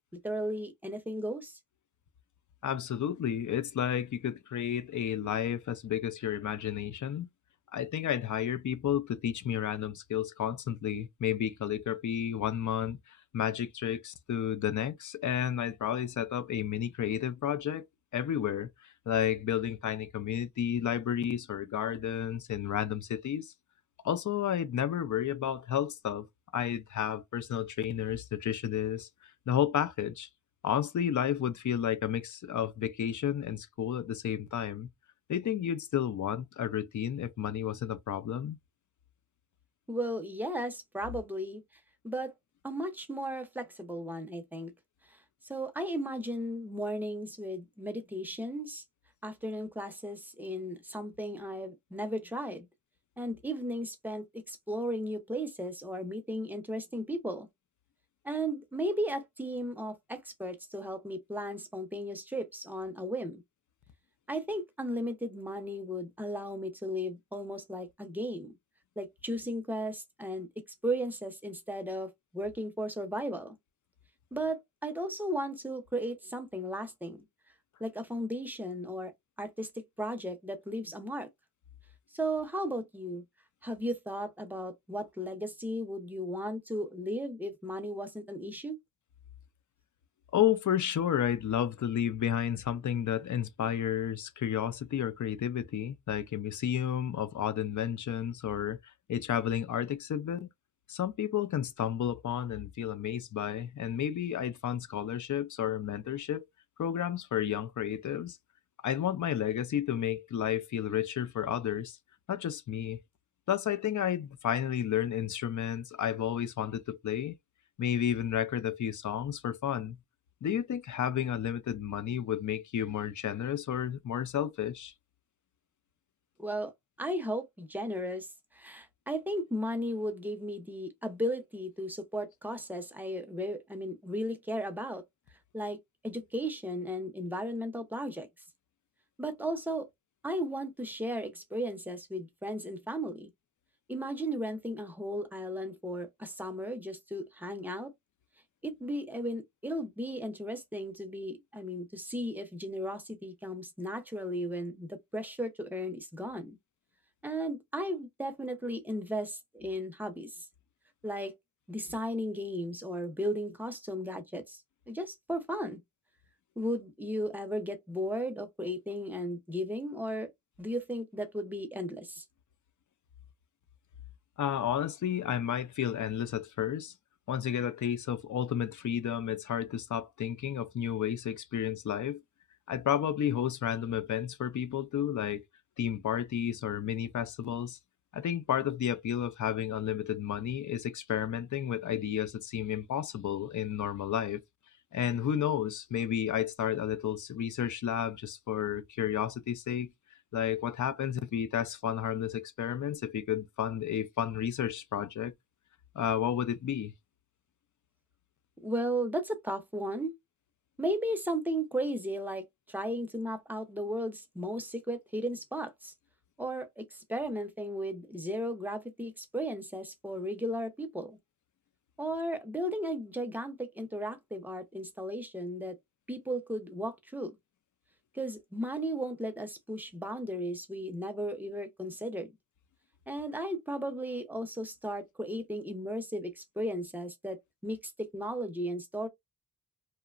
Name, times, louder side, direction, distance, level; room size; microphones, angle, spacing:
voice 1, 0.2-1.5 39.9-41.6 42.0-42.3 42.6-44.7 45.5-48.8 49.2-52.7 53.2-57.5 58.2-63.4 64.3-68.6 69.0-70.5 70.8-73.6 74.3-77.2 77.8-79.1 79.4-79.7 80.0-81.3 82.1-83.2 83.6-88.8 126.4-126.7 127.0-128.3 128.5-135.0 135.5-135.8 136.0-138.3 139.2-139.9 140.2-143.3 143.9-147.9 148.6-156.6 157.2-160.5 161.0-161.3 161.7-164.6 164.9-165.8 166.6-170.3 170.6-172.2 208.6-210.1 210.8-215.9 216.4-221.2 222.0-225.8 226.1-227.4 228.1-232.3 233.1-239.1, equal, 5° right, 0.6 m, -35 dB
voice 2, 2.6-7.3 7.7-17.8 18.1-23.5 24.0-26.3 26.5-29.1 29.5-30.3 30.6-34.9 35.3-38.6 90.3-100.5 100.9-106.4 106.8-108.4 108.8-112.0 112.3-113.0 113.5-117.3 117.8-120.0 120.4-124.9 174.4-176.9 177.3-182.2 182.7-185.4 185.8-187.8 188.1-194.4 194.9-199.9 200.3-205.3 205.9-206.9, left 10 dB, 55° left, 0.5 m, -31 dB
2.8 x 2.2 x 2.4 m
wide cardioid pair, 110°, 37 cm